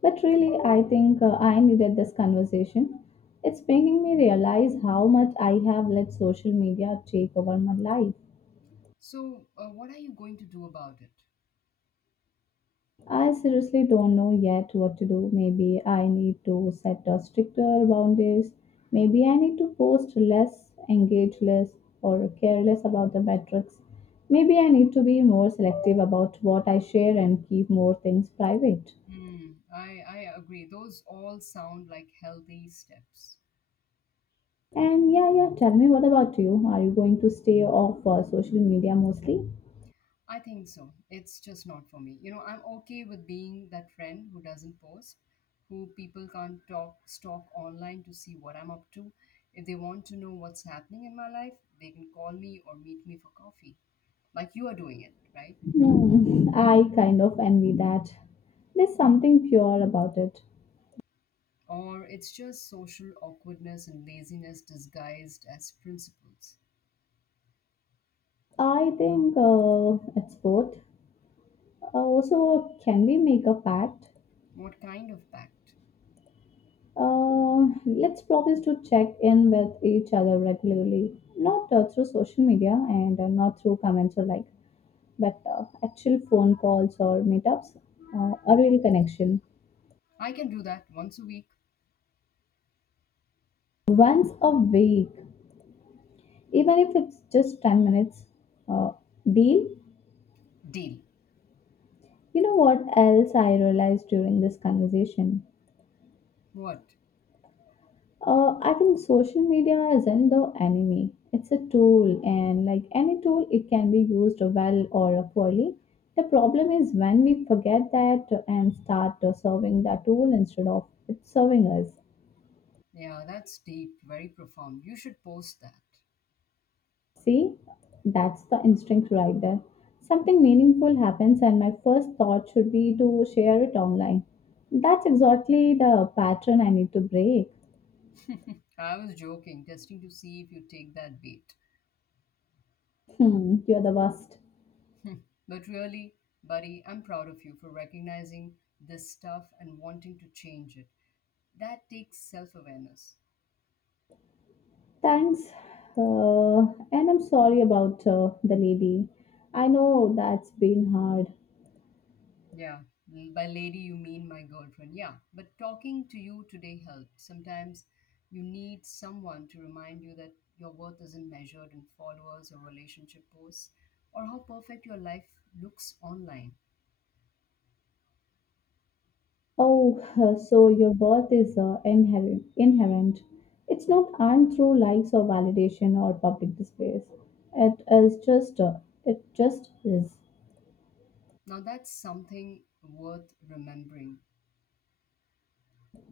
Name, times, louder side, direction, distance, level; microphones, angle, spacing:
voice 1, 0.0-3.0 3.4-8.1 13.1-18.5 18.9-21.7 22.0-23.7 24.3-28.8 34.7-39.5 55.6-58.2 58.7-60.3 68.6-70.8 71.8-73.9 77.0-84.4 85.2-87.7 88.1-89.4 93.9-95.3 96.5-98.1 98.7-99.0 99.3-99.7 102.3-105.4 108.2-115.8 116.2-121.9 127.3-127.6 128.0-129.6 130.1-134.2 134.7-137.5 143.2-144.2 155.0-159.1 159.5-161.3 179.6-183.2 183.7-187.0 187.5-188.8 189.1-190.1, left 7 dB, 30° left, 0.7 m, -22 dB
voice 2, 9.0-11.1 29.1-33.4 40.3-45.1 45.7-53.8 54.3-55.6 61.7-66.5 74.5-75.5 86.3-86.4 88.0-88.5 90.1-91.4 100.6-101.0 106.5-106.8 107.6-107.7 122.9-125.8 138.2-141.4 145.0-146.1 146.4-150.9 151.5-153.1 162.5-167.8 168.3-173.7 174.1-175.3 175.5-176.6 191.5-194.2, left 10 dB, 50° left, 2.4 m, -42 dB
hypercardioid pair, 75°, 21 cm